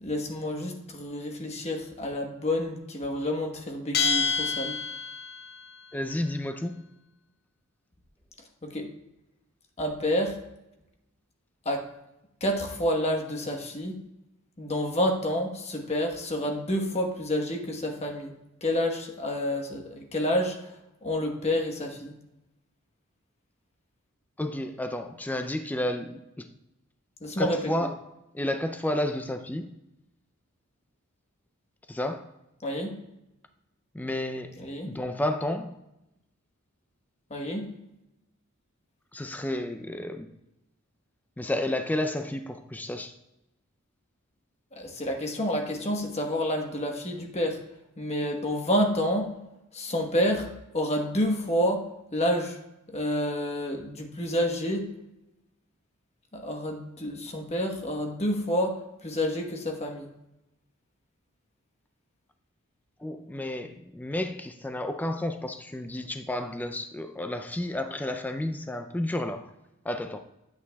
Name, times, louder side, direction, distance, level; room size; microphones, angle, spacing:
voice 1, 0.0-4.8 8.6-8.9 9.8-10.4 11.6-11.9 12.4-14.0 14.6-18.3 18.6-20.6 21.0-22.1 27.2-27.9 32.6-33.0 34.6-35.0 37.3-37.7 44.7-47.6 48.0-49.4 49.7-50.5 50.7-52.6 52.9-54.9 56.3-60.1, equal, 30° left, 1.1 m, -29 dB
Bell, 3.9-5.5, left 5 dB, 50° left, 0.9 m, -27 dB
voice 2, 5.9-6.8 24.4-26.5 27.4-28.0 28.3-29.7 31.9-32.3 33.9-34.5 34.9-35.7 39.1-40.3 41.4-43.2 63.0-69.5 69.8-70.2, left 1 dB, 10° left, 0.3 m, -31 dB
9.7 x 8.3 x 2.3 m
head